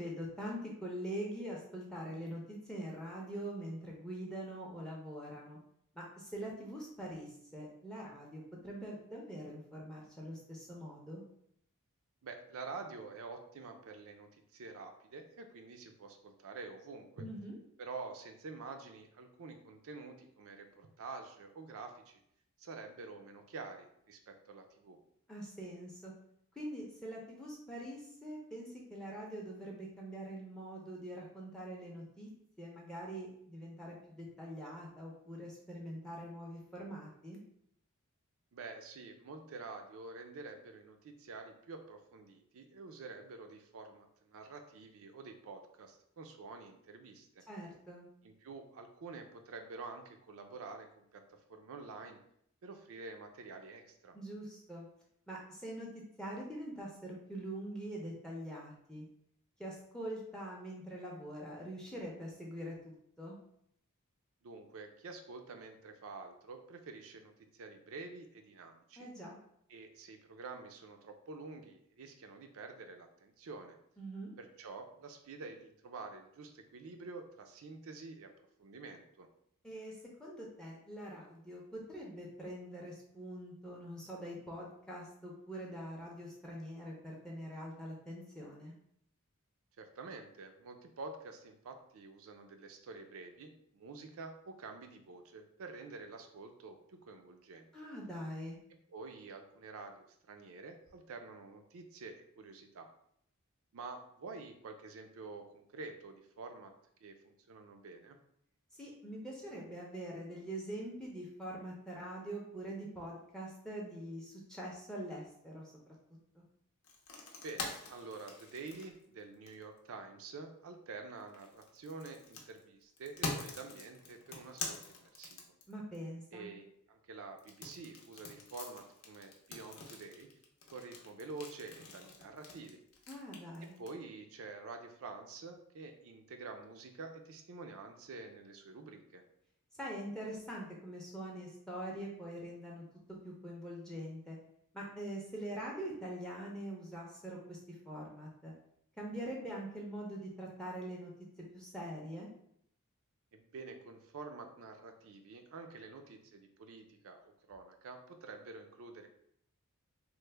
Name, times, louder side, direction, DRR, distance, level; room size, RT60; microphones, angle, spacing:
voice 1, 0.0-5.6 5.9-11.2 17.2-17.6 25.3-26.1 26.6-32.3 32.6-37.4 47.5-48.1 54.1-54.9 55.3-55.9 56.2-59.0 59.6-63.4 69.0-69.4 74.0-74.3 79.6-79.9 80.2-88.7 97.7-98.6 108.7-115.9 116.3-116.4 125.7-126.5 133.1-133.8 139.7-142.8 143.2-144.4 144.7-148.5 149.0-151.1 151.5-152.3, right 1 dB, 5° left, -3 dB, 0.5 m, -44 dB
voice 2, 12.2-17.3 17.8-22.2 22.6-25.0 38.5-47.4 48.2-52.2 52.6-54.2 64.4-69.1 69.7-73.8 74.4-78.3 78.6-79.3 89.8-97.7 98.9-102.9 103.7-106.7 107.0-108.2 117.4-125.6 126.3-130.3 130.7-132.8 133.6-139.2 153.3-157.2 157.5-159.1, right 3 dB, 70° right, 5 dB, 0.4 m, -48 dB
sound 1, 116.8-119.8 121.2-126.0 127.4-133.9, left 3 dB, 70° left, 0.6 m, -45 dB
3.1 x 2.1 x 3.3 m, 0.71 s
head